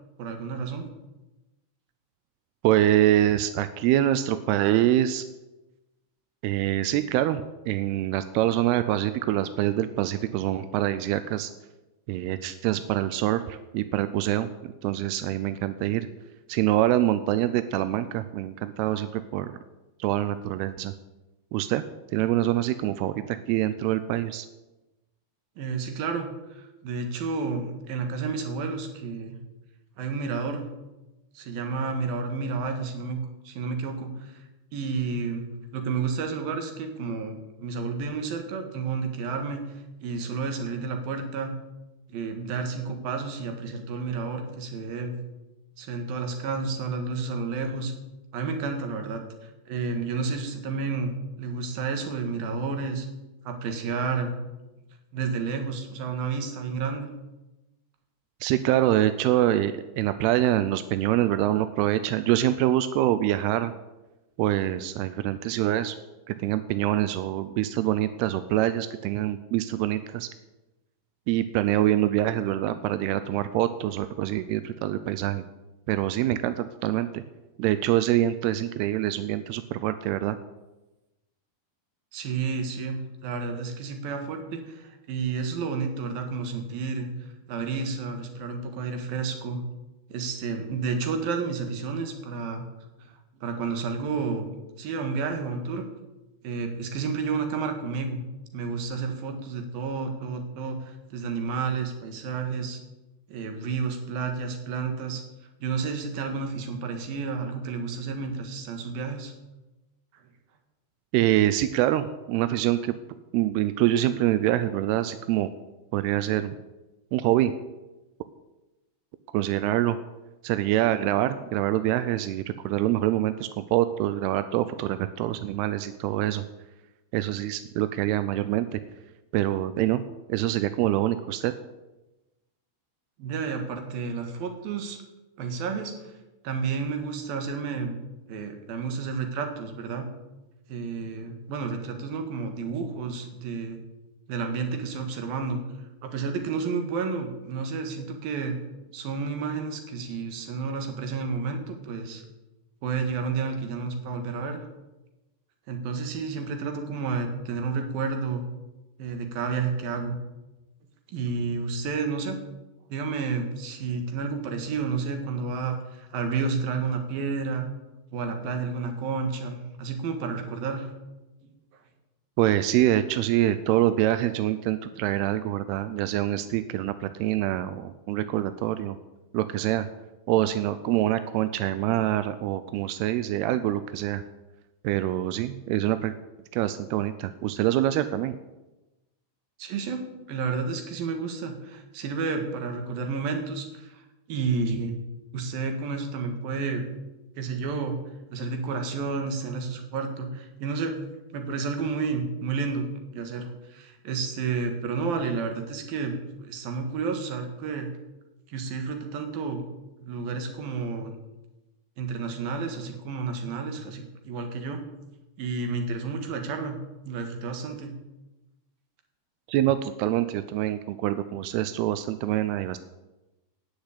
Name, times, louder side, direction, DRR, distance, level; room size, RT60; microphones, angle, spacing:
voice 1, 0.2-0.8 25.6-29.4 30.0-30.7 31.3-33.2 33.4-34.5 34.7-35.4 35.7-39.6 40.0-41.5 42.1-45.2 45.8-47.9 48.3-53.1 53.4-54.4 55.1-57.1 82.1-87.1 87.5-89.6 90.1-92.6 93.0-94.5 94.8-95.8 96.4-98.2 98.5-102.8 103.3-105.2 105.6-109.3 133.2-135.0 135.4-136.1 136.4-138.0 138.3-140.1 140.7-143.8 144.3-145.6 146.0-148.6 148.9-152.2 152.8-154.6 155.7-158.4 159.0-160.2 161.1-162.4 162.9-167.6 168.1-170.9 171.4-171.5 189.6-194.0 194.3-194.9 195.3-196.9 197.4-198.0 198.3-200.9 201.3-202.9 203.1-207.9 208.5-209.6 210.0-211.2 212.0-214.8 215.4-216.8 217.1-218.0, right 4 dB, 60° right, 5 dB, 3.2 m, -31 dB
voice 2, 2.6-5.2 6.4-11.5 12.1-16.1 16.5-19.6 20.0-20.9 21.5-21.8 22.1-24.5 58.4-63.7 64.4-66.0 66.3-70.3 71.3-75.4 75.9-77.2 77.6-80.4 111.1-112.9 113.3-115.5 115.9-116.6 117.1-117.5 119.3-120.0 120.4-126.4 127.1-128.8 129.3-130.0 130.3-131.5 172.4-179.0 179.3-179.9 180.3-184.2 184.8-186.1 186.5-188.4 219.5-222.8, right 13 dB, 85° right, 12 dB, 2.3 m, -25 dB
18.0 x 6.7 x 8.3 m, 1.0 s
omnidirectional pair, 5.2 m